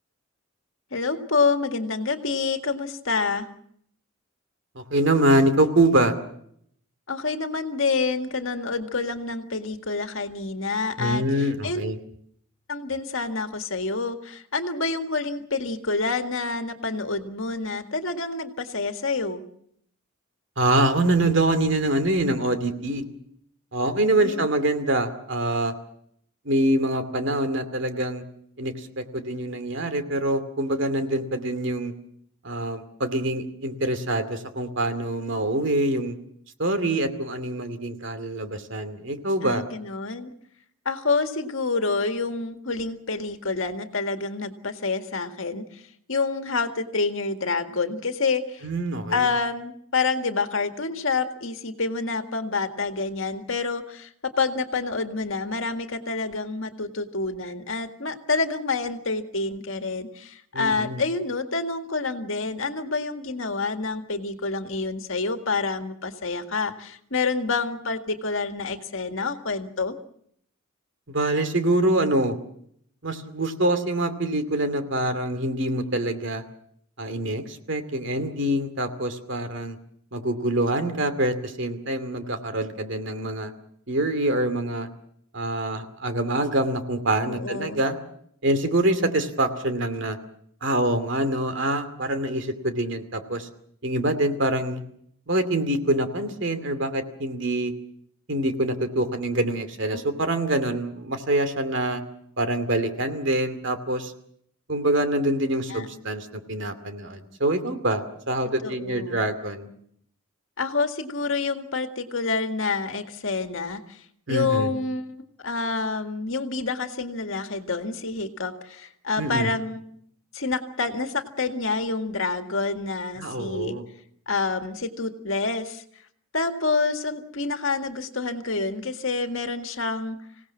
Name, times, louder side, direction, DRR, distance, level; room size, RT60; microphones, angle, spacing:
voice 1, 0.9-3.5 7.1-11.8 12.7-19.4 24.0-24.5 39.4-40.3 40.9-45.8 46.1-48.7 49.1-70.0 87.2-87.8 99.9-100.0 105.7-105.9 108.6-109.2 110.6-114.0 114.3-119.8 120.3-123.7 124.3-125.8 126.3-130.2, left 4 dB, 65° left, 7 dB, 1.9 m, -28 dB
voice 2, 4.8-6.2 11.0-12.0 20.6-23.0 23.7-25.7 26.4-28.2 28.6-31.9 32.4-36.2 36.6-39.6 48.6-49.3 60.5-61.0 71.1-72.4 73.0-76.4 77.0-79.8 80.1-83.5 83.9-84.9 85.3-88.0 88.4-90.2 90.6-93.5 93.8-94.8 95.3-97.7 98.3-102.0 102.4-104.1 104.7-109.7 114.3-114.7 119.2-119.5 123.2-123.8, right 1 dB, 55° right, 10 dB, 2.5 m, -25 dB
26.0 x 18.0 x 7.4 m, 0.67 s
head